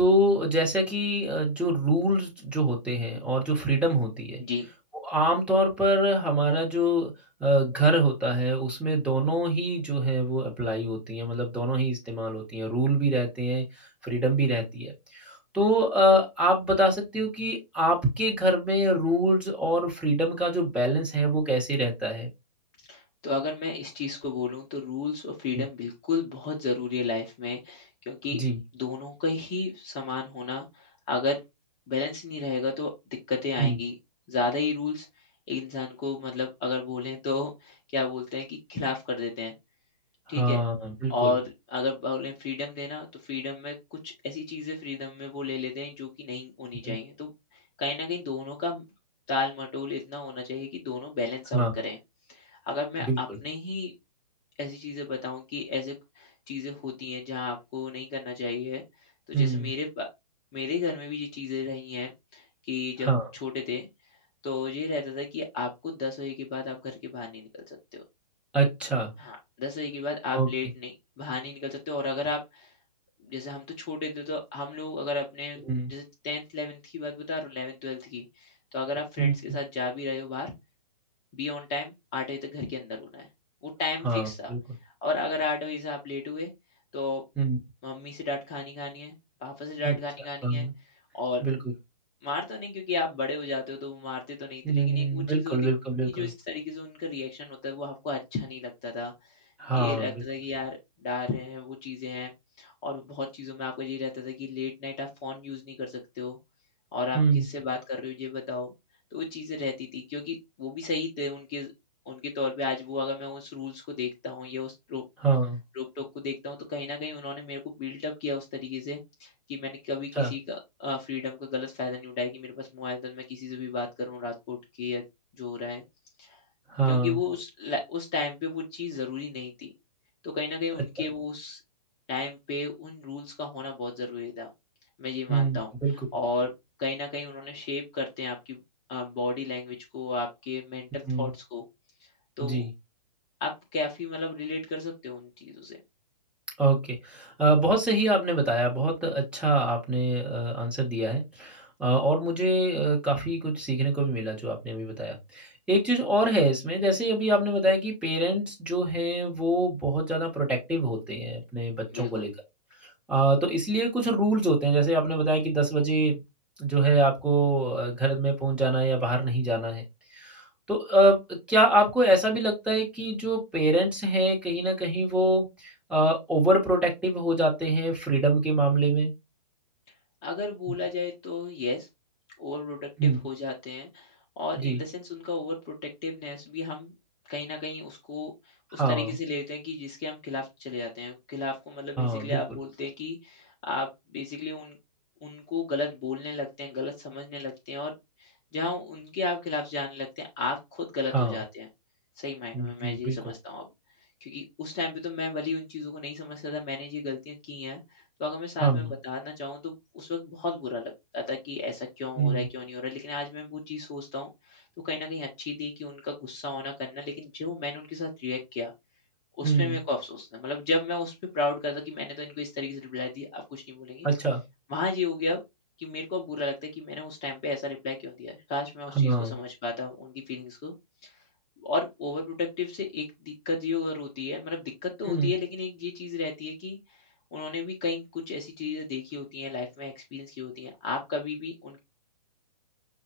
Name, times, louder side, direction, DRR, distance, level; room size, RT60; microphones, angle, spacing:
voice 1, 0.0-4.4 5.0-7.1 7.4-22.3 25.5-25.6 28.4-28.6 33.6-33.8 40.3-41.3 46.8-47.0 51.5-51.7 53.1-53.4 59.3-59.7 63.0-63.3 68.5-69.1 70.3-70.5 75.7-75.9 79.2-79.6 84.0-84.6 87.4-87.6 89.8-89.9 90.4-90.7 91.4-91.6 94.6-96.3 99.6-100.1 107.1-107.4 115.2-115.6 120.2-120.3 126.7-127.2 135.3-135.9 141.1-141.3 142.4-142.7 146.6-162.3 163.1-166.1 166.6-169.8 170.1-179.1 183.0-183.2 184.6-184.8 188.8-189.1 192.0-192.4 201.1-201.4 202.5-203.2 208.6-208.9 212.2-212.5 219.4-219.8 224.0-224.4 228.9-229.3 235.0-235.3, right 2 dB, 5° right, -3 dB, 1.2 m, -25 dB
voice 2, 22.9-28.4 28.7-31.4 31.9-32.9 33.3-33.9 34.3-39.5 40.3-40.6 41.1-48.8 49.3-52.0 52.3-53.9 54.6-60.1 60.5-63.9 64.4-68.0 69.2-70.9 71.2-72.7 73.2-75.6 75.9-80.5 81.3-83.3 83.6-84.5 85.0-86.5 86.9-87.2 87.8-89.1 89.4-91.4 92.2-95.6 96.0-99.5 99.7-102.3 102.6-106.4 106.9-108.7 109.1-111.7 112.1-115.0 115.7-125.0 125.4-125.8 126.2-126.4 126.9-129.7 130.2-131.6 132.1-134.5 135.0-136.5 136.8-138.6 138.9-141.6 142.4-142.7 143.4-145.8 161.9-162.3 180.2-181.9 182.4-185.7 186.0-186.9 187.3-194.8 195.2-197.9 198.2-201.7 202.2-203.7 204.2-207.8 208.2-218.7 219.4-224.1 224.7-225.4 225.8-230.7 231.0-231.2 231.6-237.0 237.3-241.8, left 4 dB, 25° left, 0 dB, 0.8 m, -33 dB
6.1 x 2.5 x 2.8 m, 0.21 s
figure-of-eight pair, 120°, 21 cm